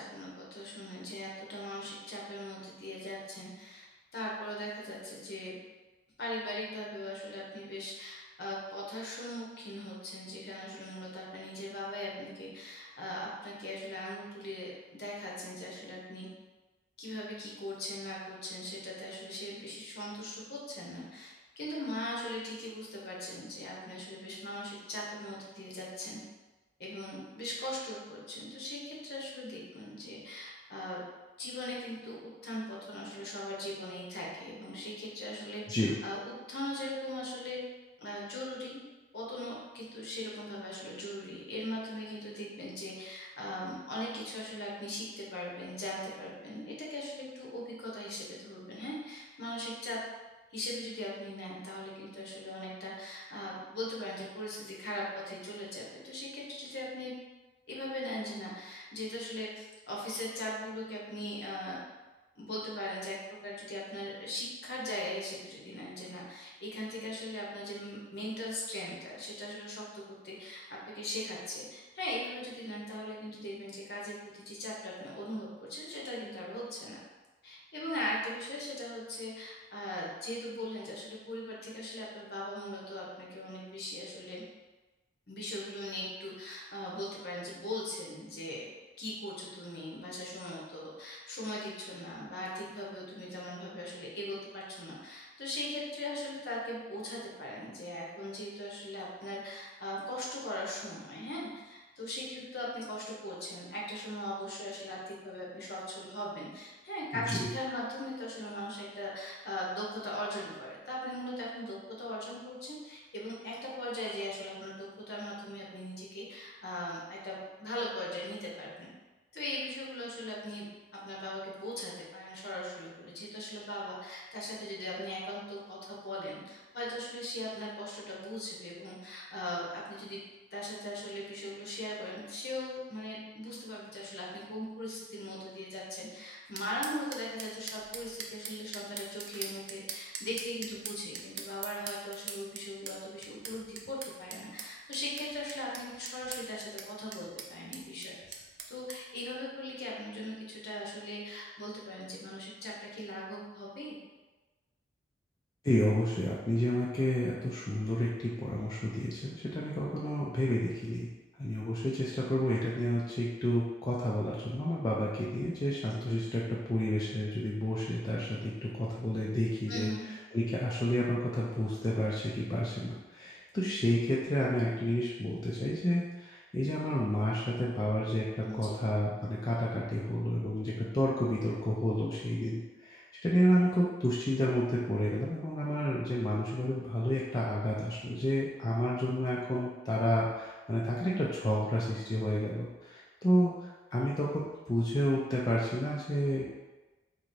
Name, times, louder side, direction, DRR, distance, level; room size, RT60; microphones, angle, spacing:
voice 1, 0.0-3.9 4.1-5.6 6.2-16.3 17.0-26.2 26.8-31.0 31.4-37.6 38.0-38.8 39.1-50.0 50.5-57.2 57.7-61.8 62.3-63.2 63.4-77.0 77.4-84.4 85.3-88.7 89.0-118.9 119.3-120.7 120.9-130.2 130.5-154.0 169.7-170.1 178.4-178.8, left 1 dB, 65° left, -3 dB, 0.9 m, -40 dB
sound 1, 136.6-149.0, right 6 dB, 90° right, 0.4 m, -43 dB
voice 2, 155.6-161.1 161.4-169.9 170.3-196.5, equal, 20° left, -5 dB, 0.3 m, -31 dB
3.9 x 2.5 x 3.0 m, 1.2 s
head